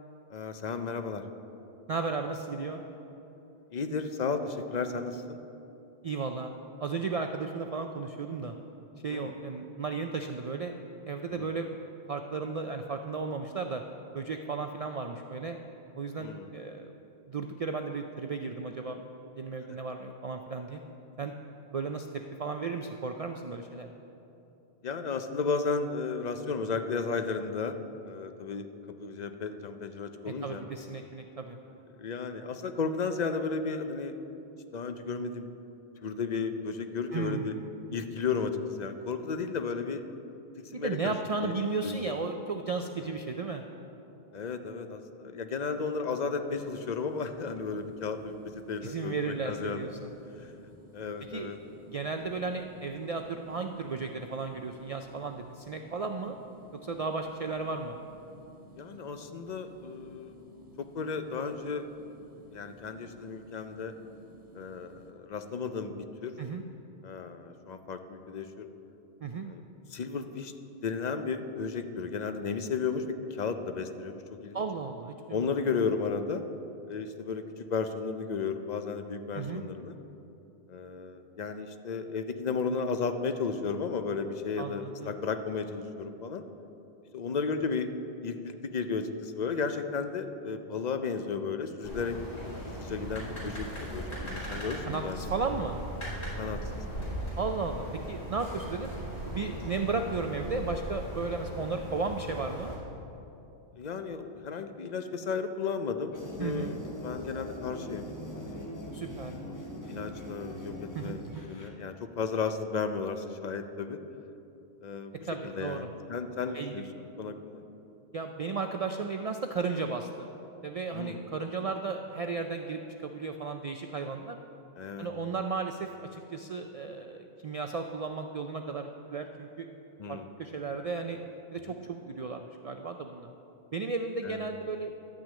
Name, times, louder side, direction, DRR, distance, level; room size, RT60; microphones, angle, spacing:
voice 1, 0.3-1.2 3.7-5.4 9.1-9.3 11.3-11.5 16.2-16.5 24.8-27.8 28.0-28.7 29.0-30.6 32.0-34.2 34.7-35.5 36.0-37.6 37.9-40.0 40.6-41.1 41.4-41.6 41.8-42.1 44.3-48.4 48.7-49.8 50.4-50.5 50.9-51.6 58.8-60.4 60.8-61.9 62.5-63.9 64.5-65.9 66.2-66.3 67.0-68.7 69.4-69.6 69.9-70.5 70.8-74.6 75.3-76.4 76.9-79.9 80.7-86.4 87.1-87.9 88.2-92.2 92.4-95.2 96.4-96.6 96.9-97.1 103.8-108.1 108.3-108.6 109.4-109.5 109.8-111.2 111.5-114.0 114.8-115.1 115.4-117.6 120.9-121.2 124.8-125.1 130.0-130.3 131.7-131.8 134.2-134.4, left 5 dB, 45° left, 8 dB, 0.7 m, -34 dB
voice 2, 1.9-2.8 6.0-8.6 9.0-10.7 11.1-11.7 12.1-13.8 14.1-15.6 16.0-16.9 17.3-19.0 19.3-20.8 21.2-21.3 21.7-23.9 30.2-31.6 37.1-37.6 40.7-43.6 48.8-50.1 51.3-51.5 51.9-56.3 56.8-58.0 66.4-66.6 69.2-69.5 74.5-75.5 79.3-79.6 84.6-85.1 94.9-95.8 97.4-98.9 99.3-102.7 106.4-106.7 108.9-109.3 110.9-111.5 115.2-115.9 116.5-116.8 118.1-120.3 120.6-124.4 125.0-129.7 130.1-131.2 131.5-133.3 133.7-134.9, right 4 dB, 50° right, 5 dB, 0.4 m, -34 dB
sound 1, 46.5-65.1, right 1 dB, 75° right, 1.5 m, -55 dB
sound 2, 91.8-102.7, right 1 dB, 85° left, 3.8 m, -38 dB
sound 3, 106.1-111.7, left 1 dB, 20° left, 1.1 m, -41 dB
11.5 x 6.2 x 8.3 m, 2.9 s
omnidirectional pair, 1.1 m